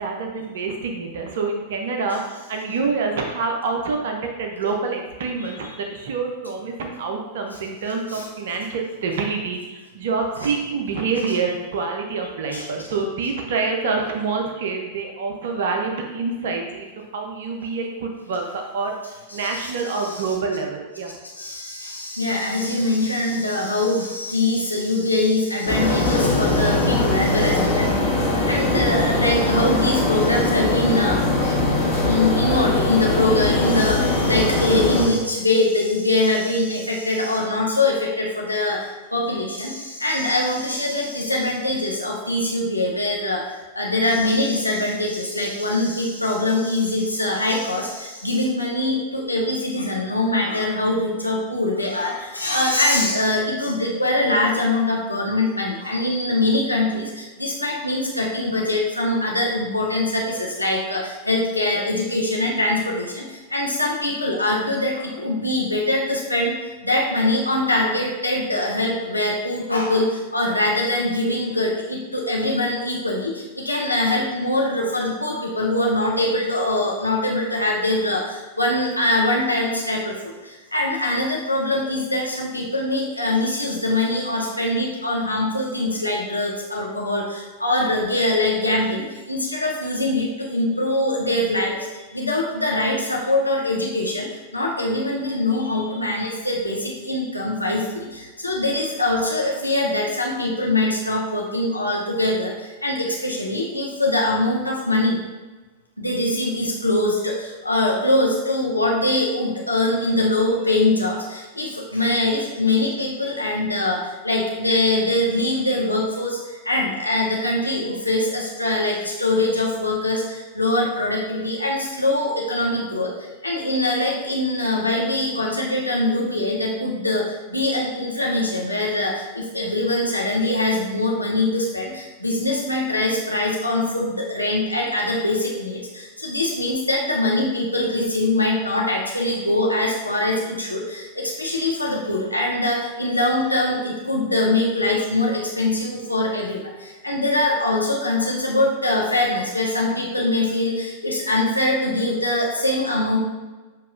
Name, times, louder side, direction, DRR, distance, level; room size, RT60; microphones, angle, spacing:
voice 1, 0.0-18.9 19.3-21.1, right 4 dB, 60° right, 3 dB, 0.5 m, -26 dB
voice 2, 19.3-20.3 21.2-31.2 32.0-105.2 106.0-153.2, left 2 dB, 90° left, -1 dB, 0.6 m, -23 dB
sound 1, 25.7-35.1, left 2 dB, 45° left, 1.4 m, -21 dB
6.6 x 2.9 x 2.5 m, 1.3 s
figure-of-eight pair, 95°, 0 cm